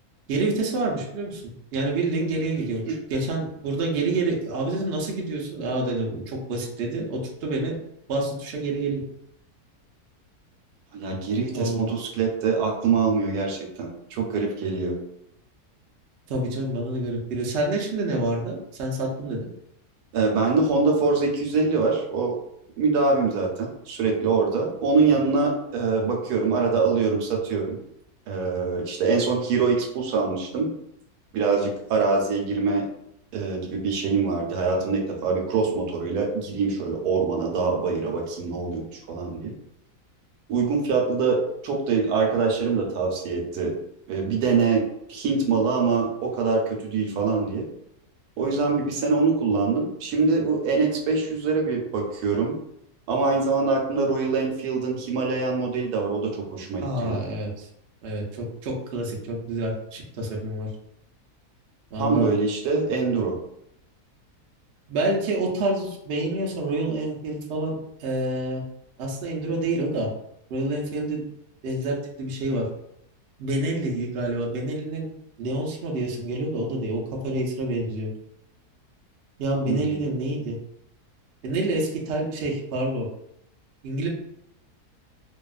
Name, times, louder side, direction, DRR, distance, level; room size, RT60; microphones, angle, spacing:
voice 1, 0.3-2.8 3.1-7.7 8.1-9.0 11.5-11.9 16.3-19.5 56.8-57.7 58.0-60.7 61.9-62.3 64.9-68.6 69.0-70.1 70.5-71.2 71.6-72.7 73.4-75.1 75.4-78.1 79.4-80.6 81.4-83.1 83.8-84.1, right 2 dB, 65° right, -1 dB, 0.6 m, -27 dB
voice 2, 10.9-14.9 20.1-22.4 22.8-27.8 28.3-30.7 31.3-32.9 33.3-39.5 40.5-43.8 44.1-47.7 48.4-52.6 53.1-57.2 62.0-63.4 79.6-80.0, right 4 dB, 80° right, 1 dB, 1.1 m, -24 dB
2.7 x 2.3 x 2.3 m, 0.77 s
omnidirectional pair, 1.7 m